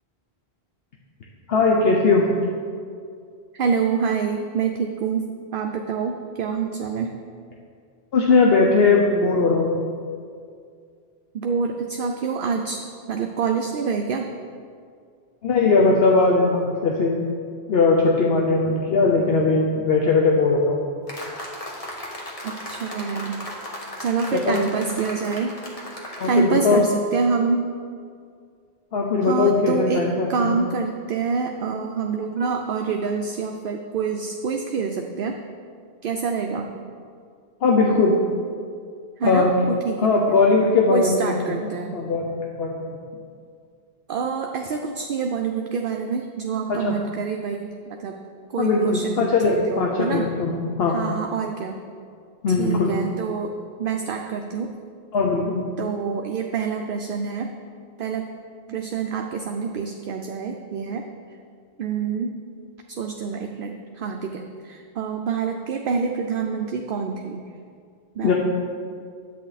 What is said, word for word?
हाय, कैसी हो? Hello hi. मैं ठीक हूँ। आप बताओ क्या हाल चाल है। कुछ नहीं यार, बैठे बोर हो रहा हूँ। बोर? अच्छा, क्यों आज? मतलब कॉलेज नहीं गए क्या? नहीं गया, मतलब आज है ना, ऐसे ही अ, छुट्टी मारने का मन किया, लेकिन अभी बैठे बैठे बोर हो रहा हूँ। अच्छा, चलो फिर बताओ। टाइम पास किया जाए। हाँ, कुछ टाइम पास बताओ। कर सकते हैं हम। हाँ, कुछ बताओ, हाँ तो कैसे एक टाइम पास करें। काम करते हैं, अ, हम लोग ना रिडल्स या फिर क्विज क्विज खेल सकते हैं। कैसा रहेगा? हाँ, बिल्कुल। है ना, हाँ। वो ठीक है हाँ, फिर। बॉलीवुड के बारे क्विज में स्टार्ट कुछ है। करते हैं। हाँ, बॉलीवुड के बारे में कुछ है। अ, ऐसा कुछ नहीं है बॉलीवुड के बारे में, जो आपका अच्छा। मन करे वही, मतलब हाँ, कोई भी बिल्कुल। क्वेश्चन हाँ, पूछ चले। सकते हो, हाँ, है ना। चलेगा तो। हाँ। हाँ हाँ, और क्या। हम्म, ठीक बिल्कुल। है, तो मैं स्टार्ट करती हूँ। हाँ, बिल्कुल। तो ये पहला प्रश्न है। पहला प्रश्न आपके सामने पेश किया जाए, ये है। हम्म, सोचती हूँ मैं, एक मिनट। हाँ ठीक है। अ, भारत के पहले प्रधानमंत्री कौन थे? मैं जब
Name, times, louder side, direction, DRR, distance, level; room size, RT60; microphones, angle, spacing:
voice 1, 1.5-2.3 8.1-9.7 15.4-17.2 17.7-20.8 24.3-24.6 26.2-26.9 28.9-30.6 37.6-38.2 39.2-39.5 40.0-41.2 41.5-42.3 42.6-42.8 46.7-46.9 48.6-51.0 52.4-52.9 55.1-55.6 68.2-68.3, left 3 dB, 65° left, -1 dB, 1.1 m, -19 dB
voice 2, 3.5-7.1 11.3-14.3 22.4-23.4 24.0-25.6 26.3-27.7 29.2-30.0 30.3-35.4 36.0-36.7 39.2-40.4 40.9-41.9 44.1-48.2 48.5-49.3 49.7-50.3 50.9-51.8 52.6-53.5 53.8-54.7 55.8-57.5 58.0-58.3 58.7-61.0 61.8-62.4 62.9-67.4 68.2-68.3, right 5 dB, 60° right, 3 dB, 0.7 m, -26 dB
sound 1, 21.1-26.5, left 1 dB, 35° left, 1.5 m, -36 dB
10.5 x 8.5 x 4.1 m, 2.2 s
omnidirectional pair, 1.1 m